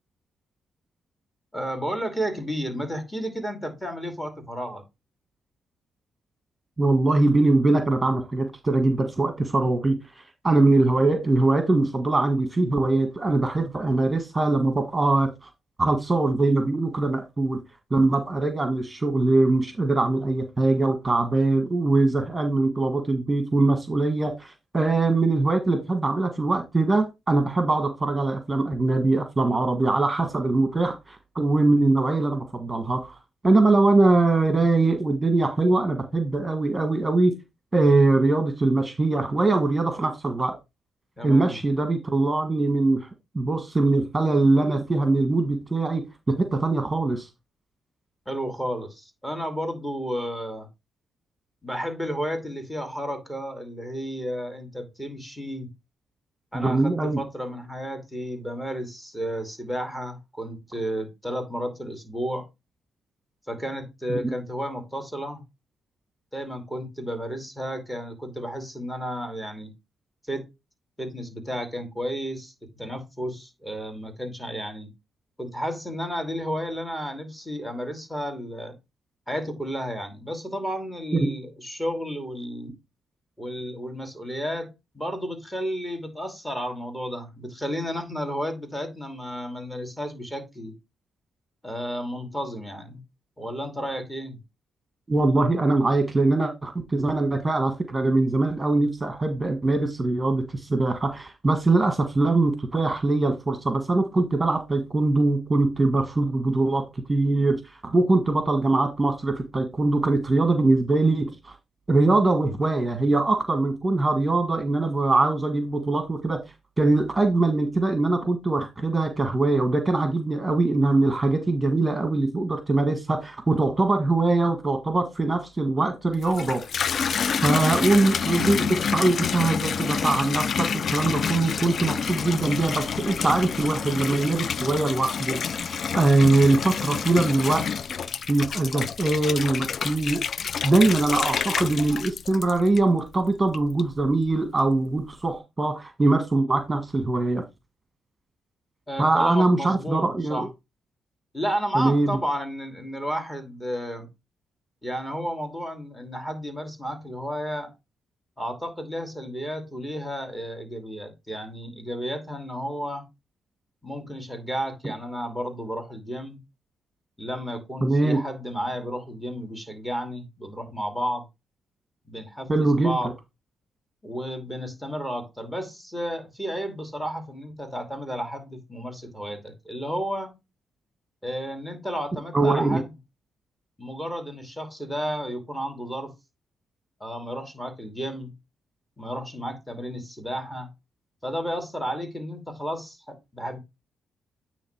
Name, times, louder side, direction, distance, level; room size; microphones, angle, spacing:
voice 1, 1.5-4.8 41.2-41.6 48.3-50.7 51.6-55.7 56.5-62.5 63.5-65.4 66.3-69.7 70.3-70.4 71.0-72.5 72.8-74.9 75.4-78.7 79.3-82.7 83.4-90.7 91.6-93.0 93.4-94.4 148.9-150.5 151.3-154.1 154.8-157.7 158.4-163.0 163.8-166.4 167.2-171.2 172.1-173.1 174.0-180.3 181.2-182.9 183.8-186.1 187.0-188.3 189.0-190.7 191.2-193.6, equal, 10° left, 2.5 m, -32 dB
voice 2, 6.8-15.5 15.8-17.6 17.9-33.1 33.4-37.3 37.7-40.6 41.2-43.1 43.3-46.0 46.4-47.3 56.5-57.2 64.1-64.2 95.1-111.5 111.9-116.4 116.8-126.6 127.4-137.7 138.3-147.4 149.0-150.5 151.7-152.2 167.8-168.2 172.5-173.0 182.3-182.8, right 2 dB, 20° right, 1.5 m, -22 dB
Water tap faucet / Bathtub (filling or washing), 126.1-143.1 143.5-144.1, left 6 dB, 55° left, 0.3 m, -28 dB
9.0 x 3.1 x 4.5 m
supercardioid pair, 65°, 0 cm